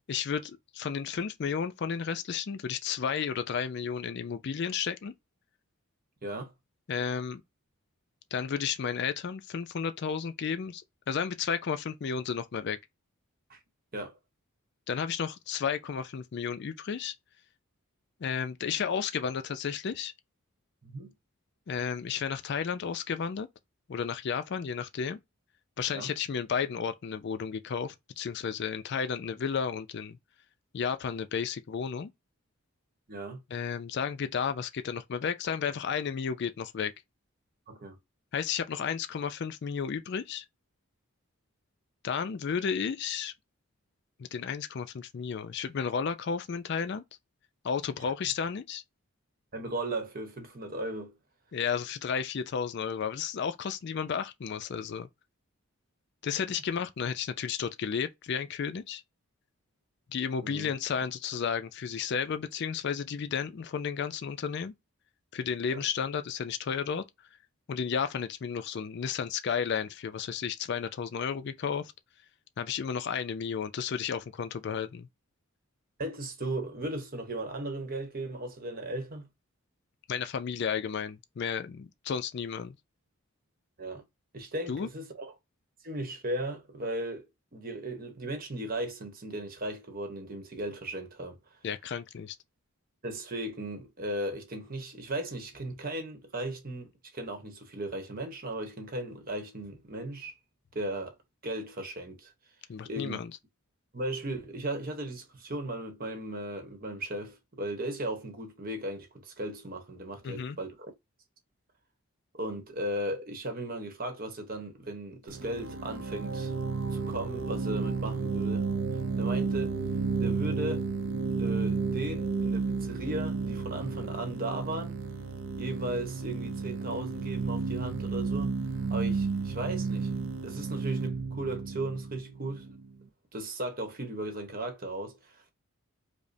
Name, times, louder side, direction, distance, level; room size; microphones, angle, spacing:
voice 1, 0.1-5.1 6.9-7.4 8.3-12.8 14.9-17.1 18.2-20.1 21.7-23.5 23.9-25.2 25.8-30.2 30.7-32.1 33.5-36.9 38.3-40.5 42.0-43.3 44.2-47.0 47.6-48.8 51.5-55.1 56.2-59.0 60.1-64.7 65.3-67.0 67.7-71.9 72.6-75.1 80.1-82.8 84.7-84.9 91.6-92.4 102.7-103.3 110.2-110.6, left 6 dB, 50° left, 0.4 m, -32 dB
voice 2, 6.2-6.5 13.5-13.6 13.9-14.2 20.8-21.1 25.9-26.1 33.1-33.4 37.7-38.0 49.5-51.1 60.4-60.7 65.7-65.8 76.0-79.3 83.8-84.0 84.3-85.3 85.8-91.4 93.0-100.3 100.7-101.1 101.4-102.3 102.8-103.2 103.9-110.9 112.3-116.5 116.9-119.8 120.2-120.9 121.4-125.0 125.6-128.6 128.9-132.8 133.3-135.4, right 1 dB, 40° right, 0.9 m, -36 dB
sound 1, 115.3-132.9, right 4 dB, 65° right, 0.6 m, -32 dB
5.0 x 2.1 x 2.6 m
head